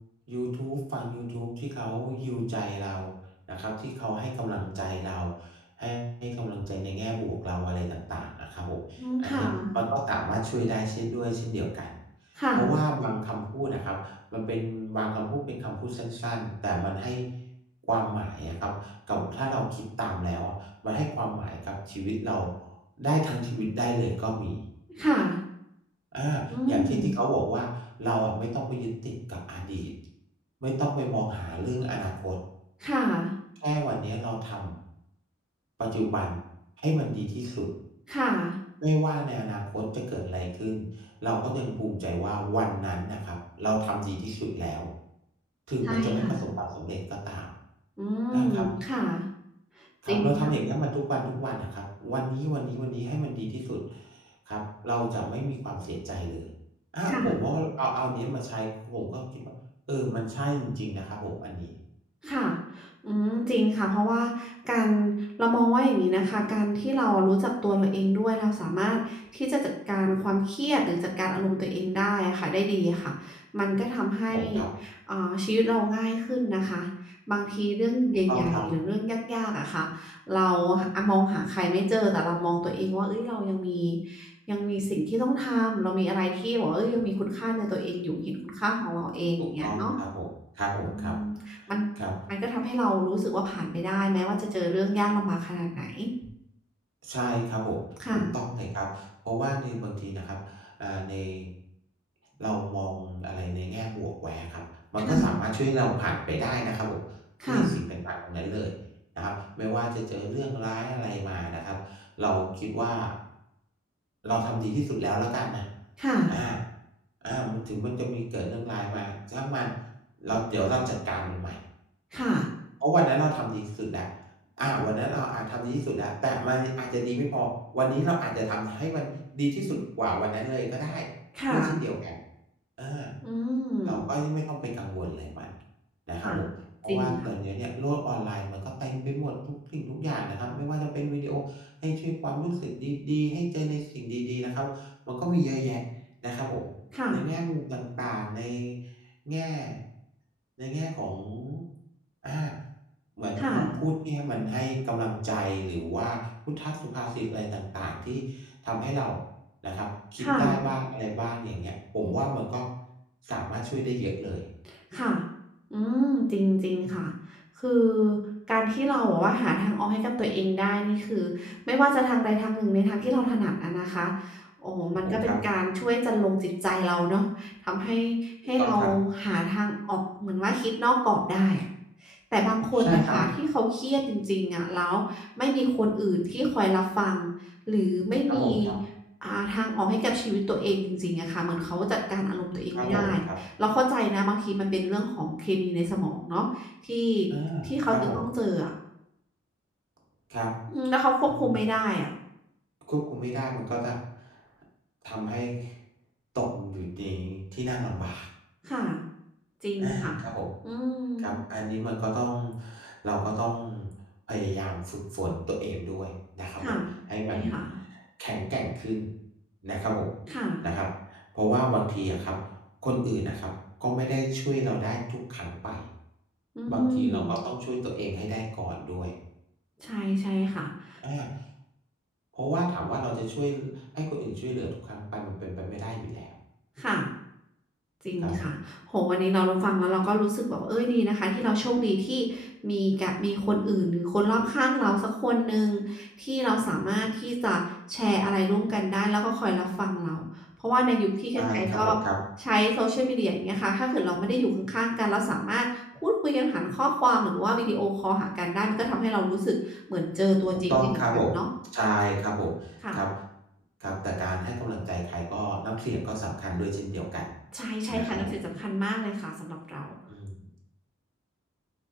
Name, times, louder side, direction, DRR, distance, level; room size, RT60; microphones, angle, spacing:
voice 1, 0.3-3.1 3.5-9.5 9.7-12.0 12.6-17.2 17.9-24.6 26.1-29.9 30.6-32.4 33.6-34.8 35.8-36.4 36.8-37.7 38.8-44.9 45.7-47.5 48.3-48.7 50.0-56.5 56.9-59.4 59.9-61.8 74.3-74.7 78.3-78.6 89.4-90.3 90.6-91.1 92.0-92.1 97.0-97.8 98.3-101.5 102.4-104.6 104.9-107.2 107.5-108.7 109.2-113.1 114.2-115.6 116.3-116.6 117.2-119.7 120.2-121.6 122.8-124.1 124.6-131.1 131.5-132.2 132.8-133.1 133.9-135.5 136.1-136.4 136.8-145.8 146.2-146.7 147.1-148.8 149.3-149.8 150.6-151.6 152.2-152.5 153.2-159.2 159.6-162.7 163.3-164.4 175.0-175.4 178.6-178.9 182.8-183.2 188.3-188.7 192.7-193.3 197.3-198.2 200.3-200.5 201.3-201.5 202.9-204.0 204.3-204.4 205.0-205.7 206.3-208.3 209.8-210.5 211.2-213.9 214.3-216.8 217.1-217.5 217.9-219.1 219.6-220.1 220.6-223.5 223.8-225.9 226.7-229.1 231.0-231.3 232.3-236.3 238.2-238.5 251.3-252.1 260.7-261.3 261.7-263.2 263.8-267.3 267.9-268.4 270.1-270.3, right 2 dB, 75° right, -3 dB, 1.0 m, -30 dB
voice 2, 9.0-9.7 12.4-12.7 25.0-25.4 26.5-27.1 32.8-33.3 38.1-38.6 45.9-46.4 48.0-49.2 50.1-50.5 57.1-57.4 62.2-74.6 75.1-89.9 90.9-91.9 92.3-96.1 98.0-98.3 105.0-105.3 107.4-107.7 116.0-116.4 122.1-122.5 131.3-131.8 133.2-134.1 136.2-136.4 136.9-137.3 146.9-147.2 153.4-153.7 160.2-160.7 164.7-165.2 165.7-168.2 168.5-181.7 182.0-187.3 187.7-188.7 189.2-193.2 193.6-197.3 197.6-198.7 200.7-202.1 208.6-209.0 209.6-210.3 210.6-211.4 216.6-216.9 217.3-217.8 220.3-220.6 226.6-227.4 229.8-231.0 236.8-237.1 238.0-252.0 252.4-261.5 262.8-263.0 267.5-270.0, equal, 5° right, -3 dB, 0.5 m, -27 dB
3.9 x 2.7 x 2.5 m, 0.74 s
head